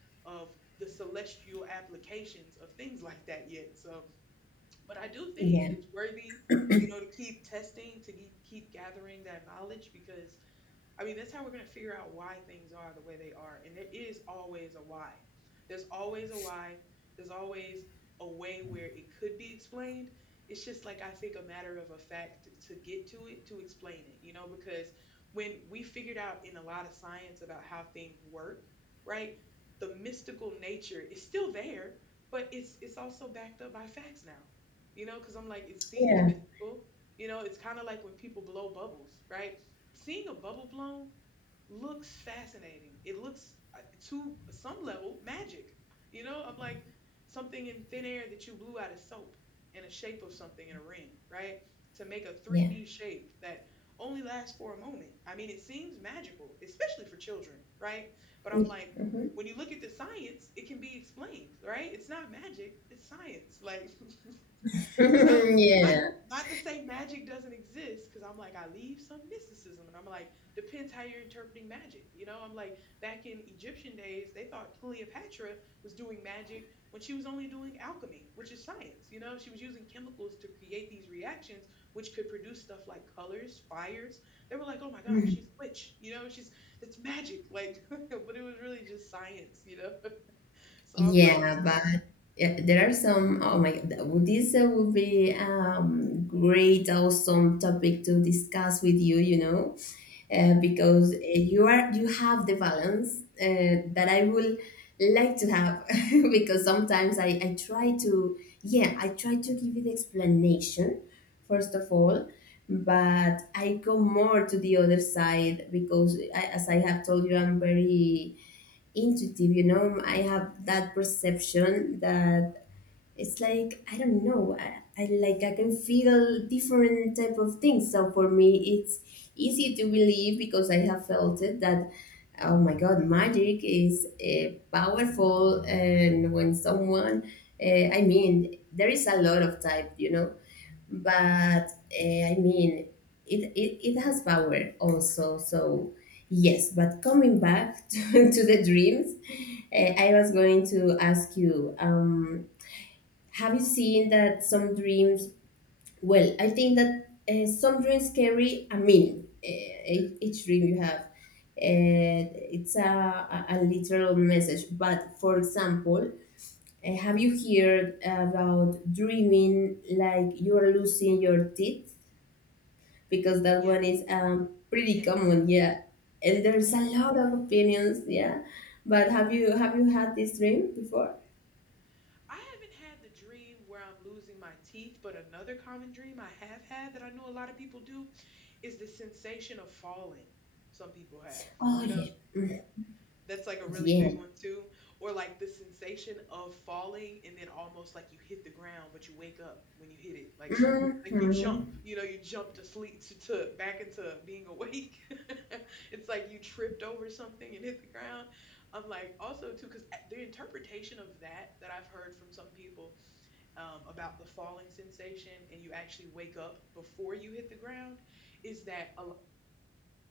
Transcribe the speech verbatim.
of the celestial applications of things like that yet. So, but I do think Yeah. it's worthy, you know, to keep testing, to keep keep gathering that knowledge because I mean, that's how we're going to figure out why things are the way they are. And there is always a why. There's always a why. There's always a way where it could be explained. It's just like I think a matter of a fact to get to it, to explain it, you know, because when we figured out in a lot of science about how things work, right? The mystical nature is still there, but it's it's also backed up by facts now. You know, because I'm like, it seems Yeah. mystical. You know, it's kind of like when people blow bubbles, right? Seeing a bubble blown looks fascinating. It looks uh, to some level magic. You know, I'm like something in thin air that you blew out of soap in a shape of something in a ring, right? To make a Yeah. three D shape that only lasts for a moment. I mean, it seems magical, especially for children, right? But I'm like, Mm-hmm. when you look at the science, it can be explained, right? It's not magic, it's science. Like, not not Yeah. not to say magic doesn't exist because I'm like I leave some mysticism and I'm like depends how you're interpreting magic, you know. I'm like back in Egyptian days they thought Cleopatra was doing magic when she was only doing alchemy, which is science, you know. She was using chemicals to create these reactions which could produce stuff like colors, fires. They were like, oh my gosh, she's a witch, you know. She's it's magic, like but it was really just science, you know. So I'm like, Yeah, but yeah, there are some. Oh my, God, this uh, would be um great, awesome topic to discuss with you. You know, uh, because uh, you are you have the balance uh, that I will like to have because sometimes I, I try to yeah I try to give you the explanation first of all, but I go more to the other side because I, as I have told you, I'm very intuitive. You know, I have that perception that it's like I don't know. I, I like I can feel different type of things. So for me, it's easy to believe because I have felt it that oh my God, magic is uh, powerful, and when someone, uh, I mean, there is a lot of type, you know, but uh, I mean, it, it it has power also. So yes, but coming back to, to the dreams, uh, I was going to ask you. Um, have you seen that some dreams? Well, I think that uh, some dreams carry a meaning. Uh, each each dream you have, uh, it's a, a, a literal message. But for example, uh, have you heard about dreaming like you are losing your teeth? Because that one is yes, um, pretty yes. common, yeah. And there's a lot of opinions, yeah. But have you have you had this dream before? I haven't had the dream where I'm losing my teeth, but another common dream I have had that I know a lot of people do is the sensation of falling. Some people have, Oh you know, yeah, mm, that's like a really yeah, big one too. Or like the sensation of falling and then almost like you hit the ground, but you wake up when you hit it. Like like you jump, mhm, you know, you jump to sleep to, to back into being awake. It's like you tripped over something and hit the ground. I'm like also too, because the interpretation of that that I've heard from some people um, about the falling sensation and you actually wake up before you hit the ground is that a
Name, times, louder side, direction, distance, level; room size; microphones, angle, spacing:
voice 1, 0.2-4.0 4.8-6.4 6.8-10.4 11.0-15.2 15.7-16.8 17.2-17.8 18.2-28.5 29.1-29.3 29.8-31.9 32.3-34.4 35.0-36.3 36.6-36.8 37.2-41.1 41.7-45.6 46.1-46.8 47.3-49.3 49.7-51.6 51.9-58.9 59.4-64.4 64.8-65.4 65.8-65.9 66.2-75.6 75.8-76.6 76.9-90.1 90.5-91.4 100.4-100.7 173.6-173.8 174.9-175.1 176.3-176.4 182.0-190.3 190.7-191.5 191.8-192.1 193.3-200.7 201.2-201.6 201.8-219.1, equal, ahead, 2.4 m, -45 dB
voice 2, 5.4-5.7 6.5-6.9 36.0-36.3 52.5-52.7 58.5-58.7 59.0-59.3 64.6-66.1 66.5-66.6 85.1-85.4 91.0-92.0 92.4-108.4 108.6-111.0 111.5-112.3 112.7-118.5 118.9-122.5 123.2-142.9 143.3-152.9 153.3-155.3 156.0-161.1 161.6-166.5 166.8-171.8 173.1-175.8 176.2-181.2 191.3-192.1 192.4-192.6 193.8-194.2 200.5-201.6, left 3 dB, 50° left, 0.5 m, -25 dB
11.0 x 8.0 x 4.2 m
head